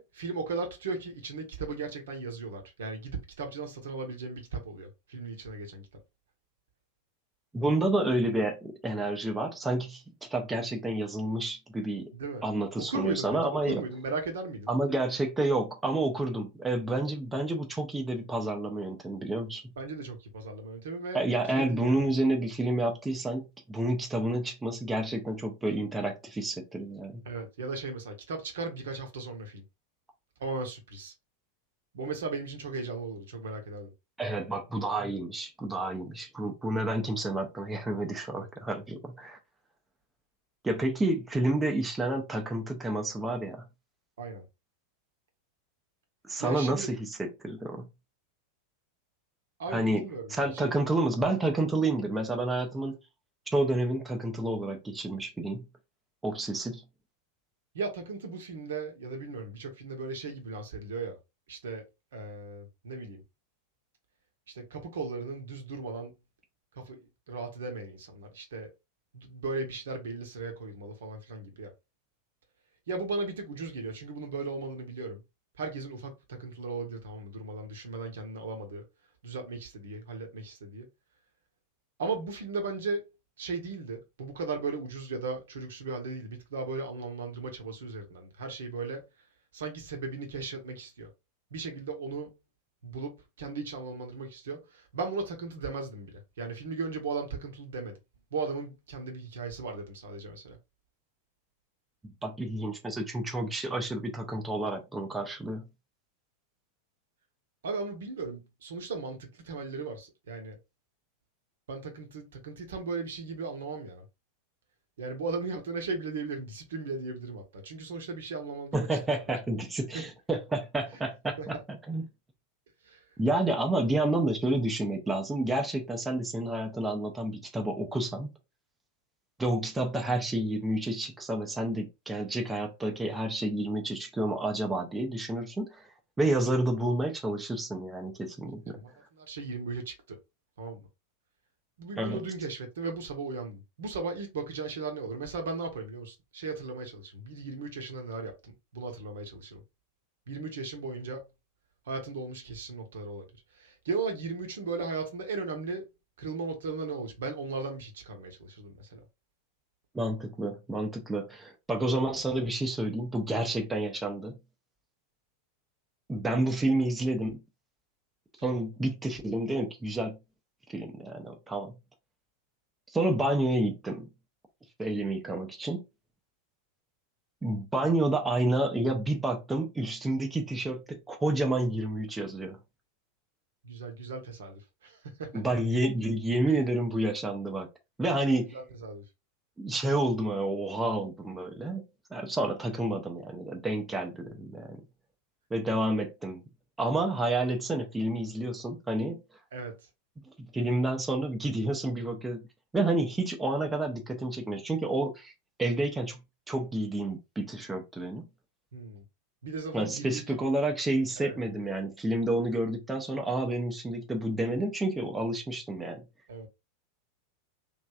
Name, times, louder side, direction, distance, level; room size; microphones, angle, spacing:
voice 1, 0.0-5.9 12.1-12.4 12.8-13.4 13.7-14.7 19.8-21.2 21.5-22.1 27.2-29.6 30.4-31.1 31.9-33.9 38.3-38.5 44.2-44.4 46.4-46.9 49.6-50.8 57.7-61.2 61.5-61.8 62.1-63.2 64.5-66.1 66.8-68.7 69.1-71.7 72.9-75.2 75.6-78.8 79.2-80.9 82.0-83.1 83.4-89.0 89.5-91.1 91.5-92.3 92.8-97.9 98.3-100.6 107.6-110.6 111.7-114.0 115.0-118.9 119.9-120.1 121.4-121.5 122.8-123.0 138.7-140.2 140.6-140.9 141.8-149.6 150.3-151.2 151.9-153.2 153.6-155.9 156.2-159.0 168.4-168.6 183.6-185.4 188.5-189.0 195.7-195.8 199.5-199.7 208.7-209.0 209.4-210.4 211.2-211.4 216.3-216.5, right 4 dB, 60° right, 0.8 m, -37 dB
voice 2, 7.5-12.1 12.4-13.8 14.7-19.6 21.1-27.2 34.2-39.4 40.6-43.6 46.2-47.9 49.7-50.0 50.3-53.0 53.5-55.6 56.2-56.8 102.2-105.6 118.7-122.0 123.2-128.3 129.4-135.9 136.2-138.8 142.0-142.2 159.9-164.4 166.1-167.4 168.4-170.2 170.7-171.7 172.9-174.1 174.8-175.8 177.4-182.6 185.3-187.7 188.0-188.5 189.6-191.8 192.1-194.8 195.5-196.4 196.8-199.2 200.4-202.4 202.7-205.3 205.6-206.2 206.5-208.3 209.7-216.0, right 1 dB, 10° right, 0.5 m, -30 dB
3.1 x 2.5 x 2.3 m
figure-of-eight pair, 90°, 0 cm